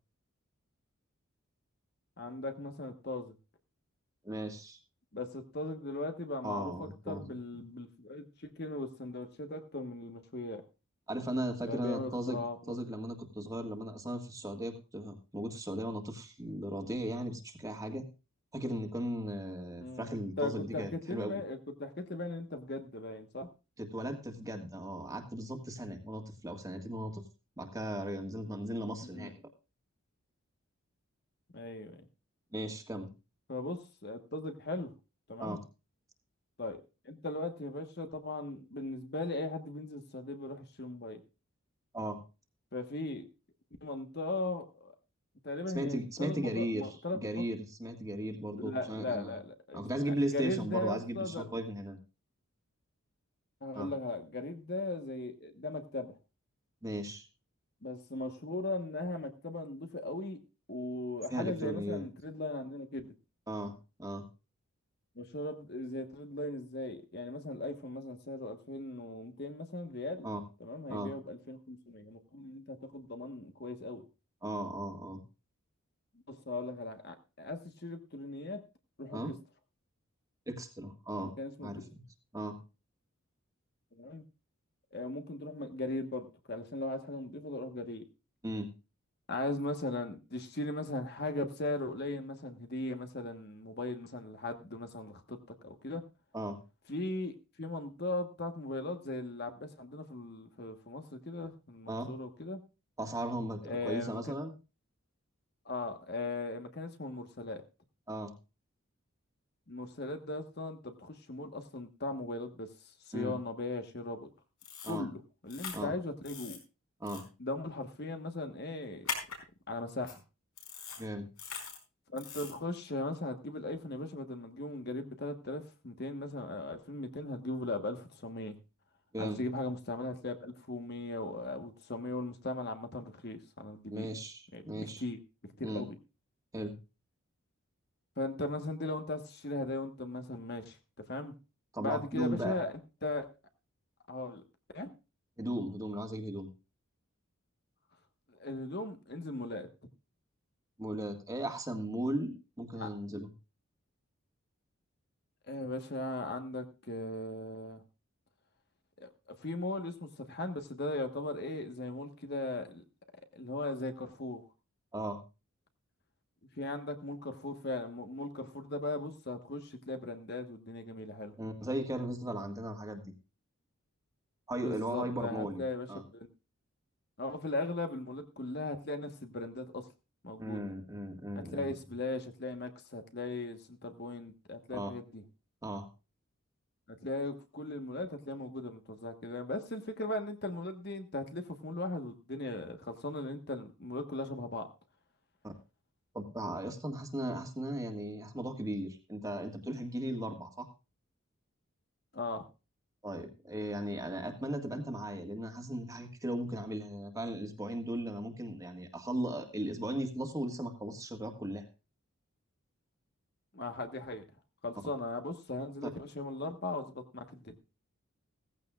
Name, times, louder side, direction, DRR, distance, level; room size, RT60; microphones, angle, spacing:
voice 1, 2.2-3.3 5.1-10.6 11.6-12.8 19.8-20.1 20.4-23.5 29.1-29.3 31.5-32.0 33.5-34.9 35.3-35.6 36.6-41.2 42.7-43.3 43.8-44.9 45.4-47.4 48.6-51.5 53.6-56.2 57.8-60.4 60.7-63.1 65.2-70.3 70.6-74.0 76.3-78.6 79.0-79.4 81.2-81.9 83.9-84.2 84.9-88.1 89.3-95.4 95.6-96.0 96.9-97.3 97.6-102.6 103.6-104.3 105.6-107.6 109.7-112.7 113.1-114.3 114.8-116.6 117.4-119.1 119.7-120.2 122.1-128.6 129.2-134.1 134.5-136.0 138.2-140.8 141.1-141.3 141.8-142.7 143.0-143.3 144.1-144.4 144.7-144.9 148.4-149.7 152.7-152.9 155.5-157.8 159.0-159.1 159.4-162.8 163.3-164.4 166.6-171.3 174.6-175.9 176.1-176.3 177.2-179.9 180.2-180.6 181.5-185.2 187.0-194.7 202.1-202.4 213.5-214.3 214.6-217.6, left 2 dB, 45° left, 7 dB, 1.2 m, -38 dB
voice 2, 4.2-4.8 6.4-7.4 11.1-12.4 12.7-18.1 18.5-21.4 23.8-27.2 27.6-29.3 32.5-33.1 35.4-35.6 41.9-42.2 45.7-49.3 49.7-52.0 53.7-53.9 56.8-57.3 61.3-62.1 63.5-63.7 64.0-64.3 70.2-70.4 70.9-71.1 74.4-75.2 79.1-79.3 80.5-81.3 81.6-81.8 82.3-82.6 88.4-88.7 96.3-96.6 101.9-102.1 103.0-104.5 108.1-108.3 113.1-113.3 114.8-115.1 115.7-115.9 117.0-117.3 121.0-121.3 129.1-129.4 133.9-135.0 135.6-135.9 136.5-136.7 141.7-142.6 145.4-146.5 150.8-153.3 164.9-165.2 171.4-173.1 174.5-176.0 180.4-181.7 184.7-184.9 185.6-185.9 195.4-195.5 196.1-200.7 203.0-211.6, right 1 dB, 15° right, 5 dB, 1.7 m, -37 dB
sound 1, 114.6-115.0 115.5-115.8 116.3-116.6 117.1-117.2 119.1-119.4 120.1-120.2 120.6-121.0 121.4-121.8 122.2-122.5, left 6 dB, 80° left, 4.9 m, -40 dB
16.5 x 15.0 x 2.4 m, 0.29 s
head